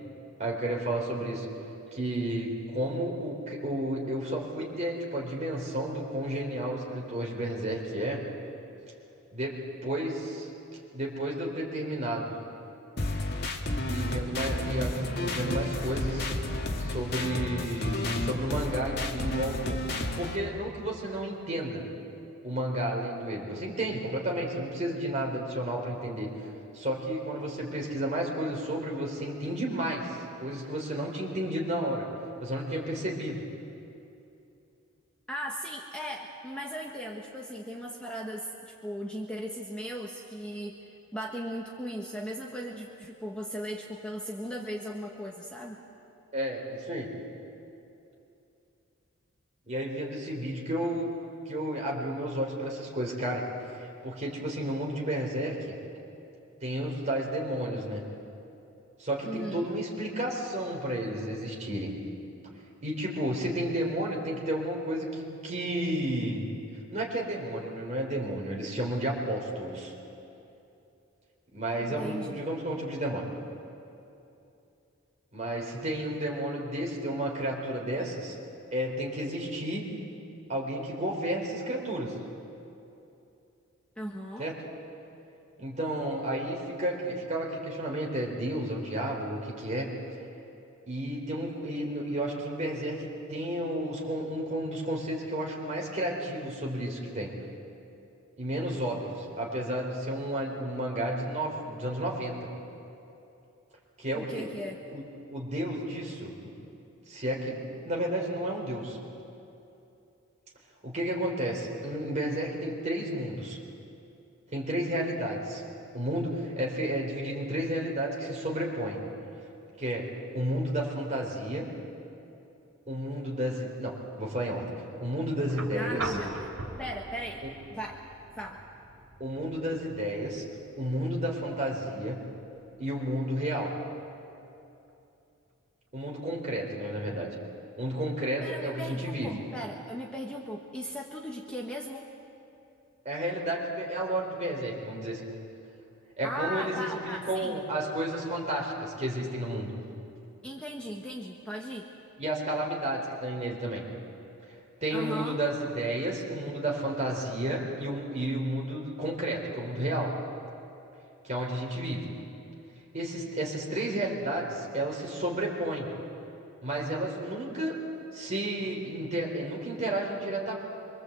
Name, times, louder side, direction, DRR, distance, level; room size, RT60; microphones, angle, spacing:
voice 1, 0.4-1.5 1.9-8.2 9.3-9.5 9.8-10.5 10.9-12.4 13.9-16.3 16.8-19.8 20.2-21.8 22.4-26.3 26.7-32.1 32.4-33.4 46.3-47.1 49.7-51.1 51.5-53.4 53.7-55.7 56.6-58.0 59.0-61.9 62.8-66.5 66.9-69.9 71.5-73.2 75.3-78.4 78.7-79.8 80.5-82.1 84.4-84.5 85.6-89.9 90.9-97.3 98.4-102.3 104.0-104.4 104.9-105.0 105.3-106.3 107.1-109.0 110.8-113.6 114.5-115.6 115.9-119.0 119.8-120.1 120.3-121.6 122.9-124.7 125.0-126.2 127.4-127.5 129.2-130.4 130.8-132.2 132.8-133.7 135.9-137.3 137.8-139.3 143.0-145.2 146.2-149.7 152.2-153.8 154.8-160.1 161.2-162.1 162.9-165.9 166.6-167.7 168.1-170.5, right 1 dB, 35° right, -1 dB, 3.8 m, -32 dB
sound 1, 13.0-20.4, left 1 dB, 50° left, 1.8 m, -31 dB
voice 2, 35.3-45.8 59.2-59.7 71.8-72.4 84.0-84.4 104.1-104.8 125.7-126.3 126.8-127.4 127.7-128.0 128.4-128.6 138.4-142.0 146.2-147.5 150.4-151.9 154.9-155.4, equal, 5° left, -1 dB, 1.3 m, -37 dB
sound 2, 125.5-133.5 134.9-135.0, right 2 dB, 80° right, 3.1 m, -42 dB
25.0 x 23.5 x 8.2 m, 2.8 s
head